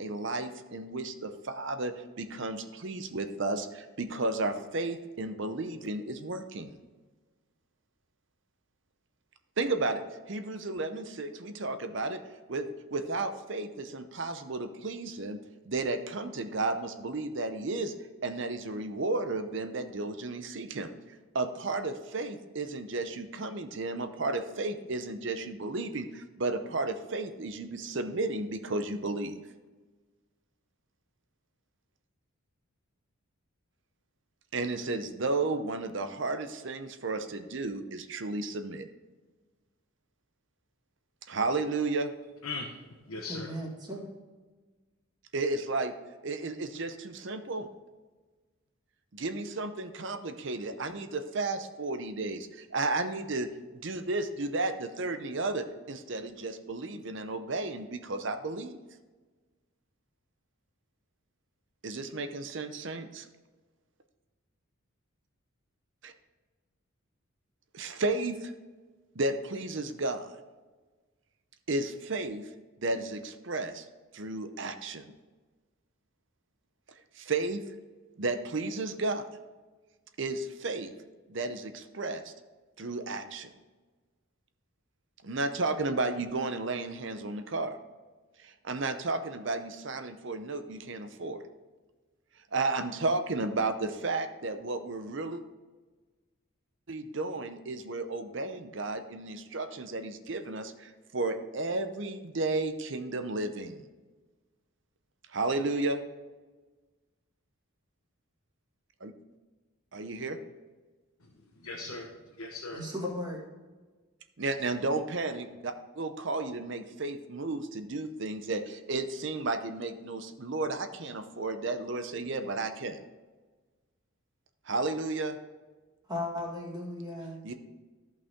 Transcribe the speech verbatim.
a life in which the Father becomes pleased with us because our faith in believing is working. Think about it. Hebrews eleven six, we talk about it. With, without faith, it's impossible to please him. They that come to God must believe that he is, and that he's a rewarder of them that diligently seek him. A part of faith isn't just you coming to him. A part of faith isn't just you believing, but a part of faith is you submitting because you believe. And it says, though one of the hardest things for us to do is truly submit. Hallelujah. Mm. Yes, sir. It's like, it's just too simple. Give me something complicated. I need to fast forty days. I, I need to do this, do that, the third and the other, instead of just believing and obeying because I believe. Is this making sense, saints? Faith that pleases God is faith that is expressed through action. Faith that pleases God is faith that is expressed through action. I'm not talking about you going and laying hands on the car. I'm not talking about you signing for a note you can't afford. I'm talking about the fact that what we're really doing is we're obeying God in the instructions that he's given us for everyday kingdom living. Hallelujah. Are, are you here? Yes, sir. Yes, sir. Yes, Lord. Now, now, don't panic. God will call you to make faith moves to do things that it seemed like it make no sense. Lord, I can't afford that. Lord say, yeah, but I can. Hallelujah. Hallelujah. You,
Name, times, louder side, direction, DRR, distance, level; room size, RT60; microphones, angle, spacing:
voice 1, 0.0-6.7 9.6-12.2 12.5-15.4 15.7-17.9 18.2-20.9 21.3-29.4 34.5-38.9 41.3-42.1 45.3-45.9 46.2-47.7 49.1-58.8 61.8-63.3 66.0-66.1 67.7-68.5 69.1-70.4 71.7-72.5 72.8-73.8 74.1-75.1 77.2-77.6 78.2-79.2 80.2-80.9 81.3-82.3 82.8-83.5 85.2-87.8 88.4-91.4 92.5-95.4 96.9-103.8 105.3-106.0 109.0-109.1 109.9-110.4 114.4-123.0 124.7-125.4 127.4-127.6, right 2 dB, 60° right, 9 dB, 0.7 m, -33 dB
voice 2, 42.4-43.5 111.2-112.8, left 3 dB, 90° left, 0 dB, 1.1 m, -40 dB
voice 3, 43.3-44.1 112.7-113.4 126.1-127.4, left 1 dB, 20° right, -3 dB, 2.0 m, -36 dB
14.0 x 5.7 x 3.6 m, 1.3 s
head